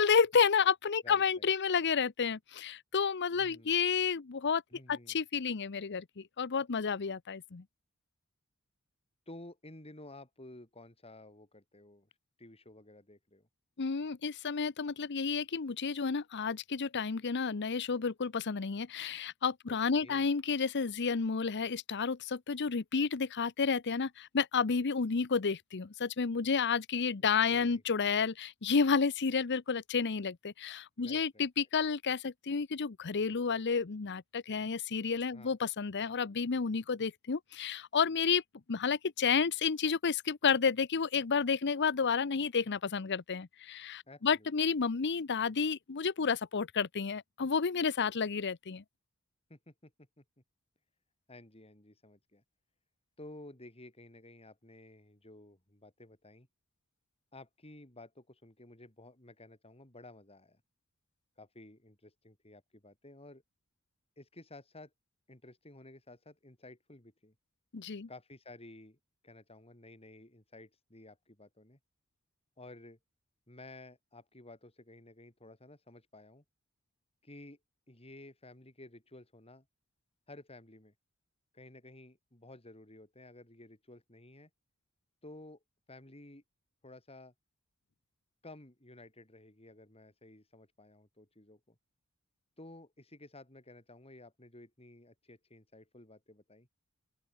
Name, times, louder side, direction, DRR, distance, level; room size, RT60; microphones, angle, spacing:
voice 1, 0.0-4.6 4.9-7.6 13.8-38.4 38.7-48.8 67.7-68.1, left 5 dB, 55° left, 0.7 m, -31 dB
voice 2, 1.0-1.5 3.4-3.9 4.7-5.2 9.3-12.1 12.4-13.5 19.7-20.3 27.5-27.8 31.0-31.5 35.3-35.5 44.1-44.5 49.5-49.9 50.2-50.3 51.3-52.4 53.2-56.5 57.3-60.6 61.4-63.4 64.2-64.9 65.3-67.3 68.1-69.0 69.2-71.8 72.6-73.0 73.5-76.4 77.2-77.6 77.9-79.6 80.3-80.9 81.5-84.5 85.2-85.6 85.9-86.4 86.8-87.3 88.4-91.8 92.6-96.7, left 2 dB, 30° left, 6.7 m, -53 dB
open air
head